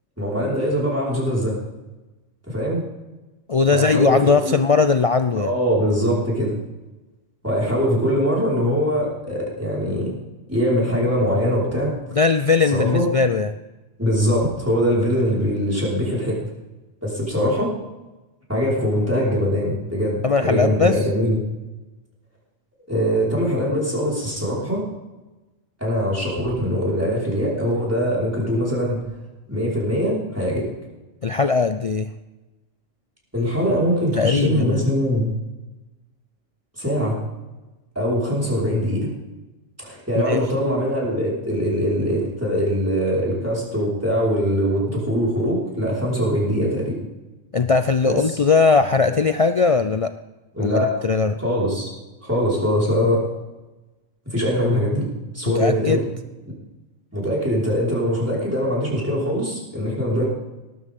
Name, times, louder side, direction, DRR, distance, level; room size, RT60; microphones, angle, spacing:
voice 1, 0.2-1.6 2.5-2.8 3.7-4.6 5.4-6.5 7.4-10.1 10.5-11.9 12.7-13.1 14.0-16.4 17.0-17.7 18.5-21.4 22.9-24.8 25.8-29.0 29.5-30.7 33.3-35.3 36.8-37.2 37.9-39.1 39.8-47.0 48.1-48.4 50.5-50.9 51.4-51.9 52.2-53.2 54.2-55.1 55.3-56.0 56.5-56.6 57.1-60.2, equal, 10° right, -6 dB, 5.0 m, -22 dB
voice 2, 3.5-5.5 12.1-13.5 17.4-17.5 20.2-21.0 31.2-32.1 34.2-34.9 40.1-40.5 47.5-50.1 50.6-51.4 55.5-56.0, left 4 dB, 60° left, 9 dB, 0.3 m, -19 dB
18.5 x 13.0 x 3.8 m, 1.1 s
omnidirectional pair, 1.3 m